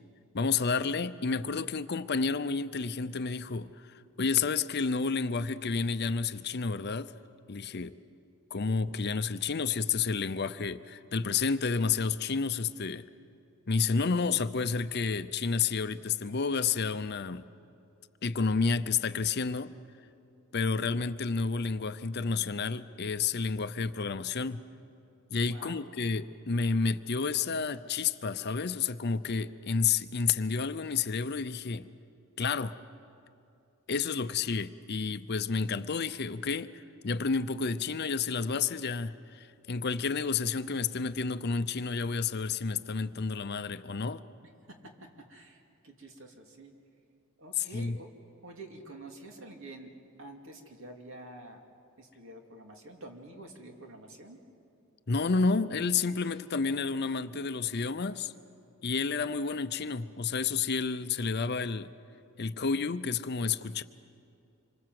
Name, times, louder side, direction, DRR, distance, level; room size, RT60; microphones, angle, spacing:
voice 1, 0.3-7.1 7.5-7.9 8.5-13.0 13.7-17.4 18.2-19.7 20.5-24.6 25.3-31.9 32.4-32.8 33.9-44.3 47.7-48.0 55.1-58.3 58.8-61.9 62.4-63.8, left 5 dB, 50° left, 12 dB, 0.7 m, -30 dB
voice 2, 25.4-25.8 44.4-46.7 47.4-48.1 48.4-51.6 52.0-54.4, right 1 dB, 65° right, 3 dB, 2.8 m, -48 dB
26.5 x 24.5 x 7.8 m, 2.6 s
head